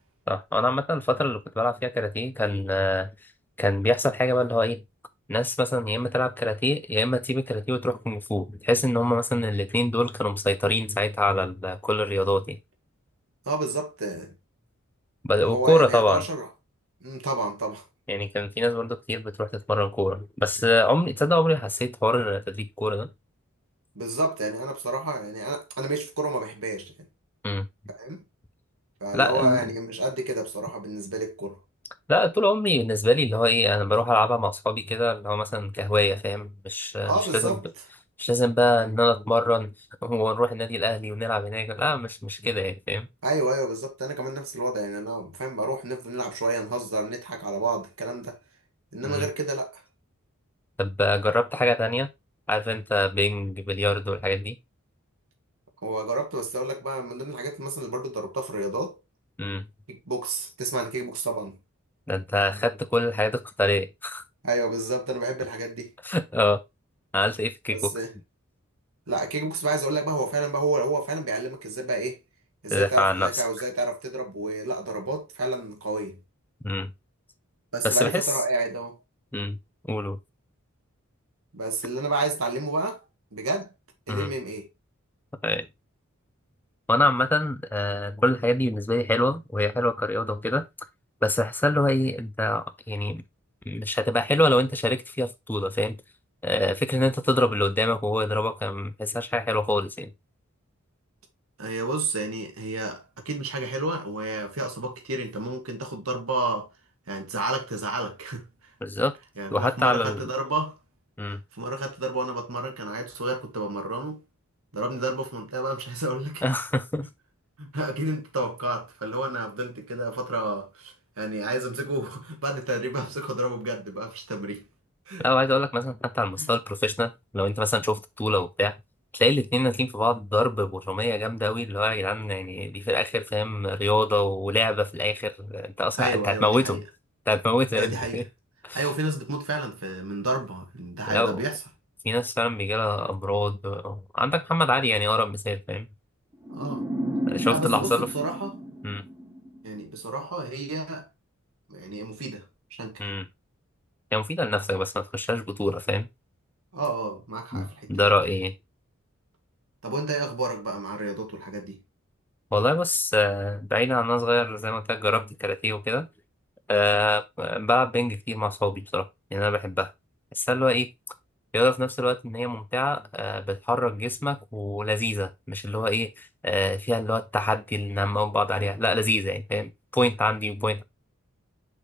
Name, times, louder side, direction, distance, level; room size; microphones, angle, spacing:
voice 1, 0.3-3.1 3.6-4.8 5.3-12.6 15.3-16.2 18.1-23.1 27.4-27.7 29.1-29.6 32.1-37.6 38.2-39.7 40.0-43.1 49.0-49.2 50.8-52.1 52.5-54.6 59.4-59.7 62.1-64.2 66.0-66.6 67.1-67.9 72.7-73.4 76.6-76.9 77.8-78.2 79.3-79.6 79.9-80.2 84.1-84.3 85.4-85.7 86.9-90.6 91.2-93.2 93.7-96.0 96.4-100.1 108.8-109.1 109.5-110.2 111.2-111.4 116.4-117.1 125.2-128.7 129.1-136.8 137.3-138.2 138.6-138.9 141.1-141.4 142.0-145.9 147.3-148.1 148.8-149.0 153.0-153.3 154.1-156.1 157.5-158.5 162.5-166.1 166.7-169.1 169.3-169.9 170.4-170.9 171.5-180.8, left 1 dB, 10° left, 0.6 m, -25 dB
voice 2, 13.5-14.3 15.4-16.4 17.0-17.8 24.0-26.9 27.9-28.2 29.0-31.6 37.0-37.6 43.2-48.4 48.9-49.8 55.8-59.0 59.9-61.6 64.4-65.9 67.7-68.1 69.1-72.2 72.6-76.2 77.7-79.0 81.5-83.0 83.3-83.7 84.1-84.7 101.6-106.7 107.1-108.4 109.4-110.7 111.6-114.2 114.7-116.4 117.6-124.6 125.1-125.3 126.4-126.5 136.0-136.8 137.8-138.2 138.7-141.6 146.5-146.9 147.5-148.6 149.6-151.1 151.7-152.4 152.8-153.0 156.7-158.1 159.8-161.8, right 2 dB, 85° right, 2.1 m, -29 dB
sound 1, 146.5-149.6, right 1 dB, 15° right, 1.0 m, -31 dB
6.8 x 5.4 x 3.1 m
head